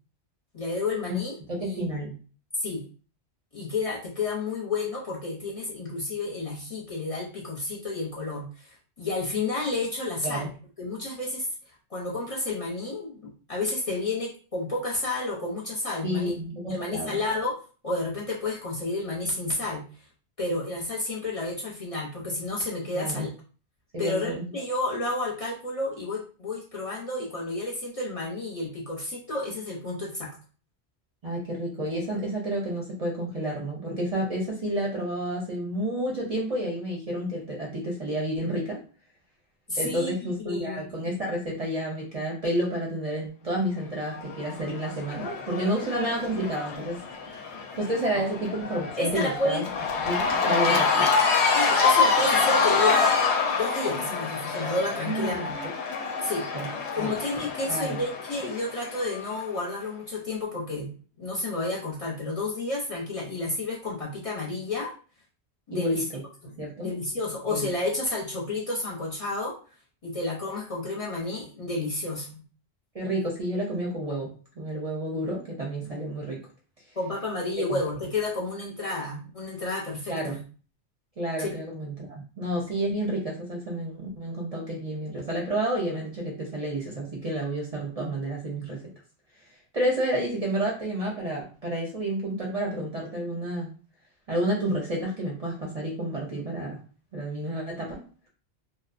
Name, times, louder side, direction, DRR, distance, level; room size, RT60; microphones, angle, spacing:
voice 1, 0.5-2.0 2.6-2.8 3.5-10.5 10.8-11.5 11.9-16.3 16.7-17.6 17.8-19.8 20.4-23.3 24.0-30.3 39.7-40.1 40.4-40.8 49.0-49.6 51.5-53.2 53.5-55.5 56.2-56.5 57.0-60.9 61.2-64.9 65.7-66.1 66.5-69.6 70.0-72.4 77.0-80.4 81.4-81.5, left 2 dB, 40° left, -5 dB, 0.7 m, -31 dB
voice 2, 1.5-2.2 10.2-10.5 16.0-17.2 22.9-23.3 23.9-24.5 31.2-38.8 39.8-47.0 47.8-49.6 50.0-51.1 55.1-55.3 56.5-56.7 57.0-58.0 65.7-66.2 66.6-66.9 67.5-67.7 72.9-76.5 77.7-77.8 80.1-80.4 81.2-88.8 89.7-93.7 94.3-96.8 97.1-98.0, right 1 dB, 40° right, -3 dB, 0.6 m, -30 dB
Cheering / Crowd, 44.1-59.4, left 5 dB, 90° left, 0.9 m, -26 dB
2.8 x 2.1 x 2.4 m, 0.37 s
omnidirectional pair, 1.1 m